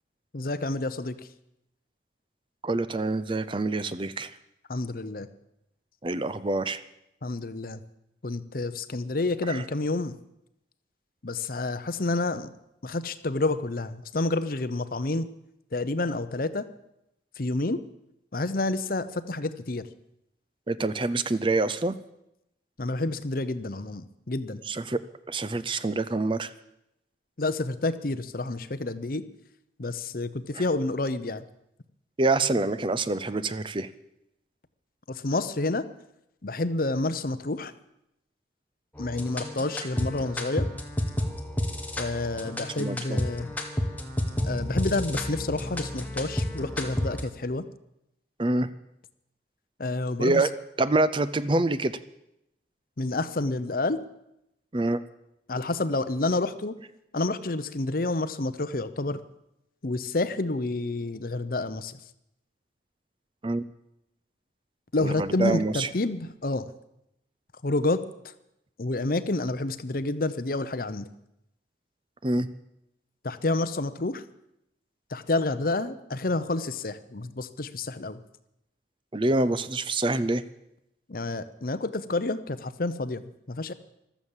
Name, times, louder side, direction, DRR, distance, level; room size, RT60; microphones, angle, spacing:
voice 1, 0.3-1.3 4.7-5.3 7.2-7.8 8.2-10.2 11.2-12.5 12.8-15.3 15.7-16.7 17.4-17.8 18.3-19.9 22.8-24.6 27.4-29.2 29.8-31.4 35.1-35.9 36.4-37.7 39.0-40.7 42.0-43.5 44.4-47.6 49.8-50.4 53.0-54.0 55.5-56.8 57.1-59.2 59.8-62.0 64.9-66.7 67.6-68.0 68.8-71.1 73.2-74.2 75.1-78.2 81.1-83.7, left 2 dB, 50° left, 13 dB, 0.8 m, -29 dB
voice 2, 2.6-4.3 6.0-6.8 9.5-9.6 20.7-21.9 24.7-25.0 25.3-26.5 32.2-33.9 42.8-43.2 48.4-48.7 50.2-50.5 50.8-52.0 54.7-55.0 63.4-63.6 65.0-65.9 72.2-72.5 79.1-80.4, right 2 dB, 30° right, 14 dB, 0.6 m, -26 dB
sound 1, 38.9-47.2, left 1 dB, 10° left, 1.6 m, -31 dB
14.5 x 12.5 x 7.3 m, 0.84 s
head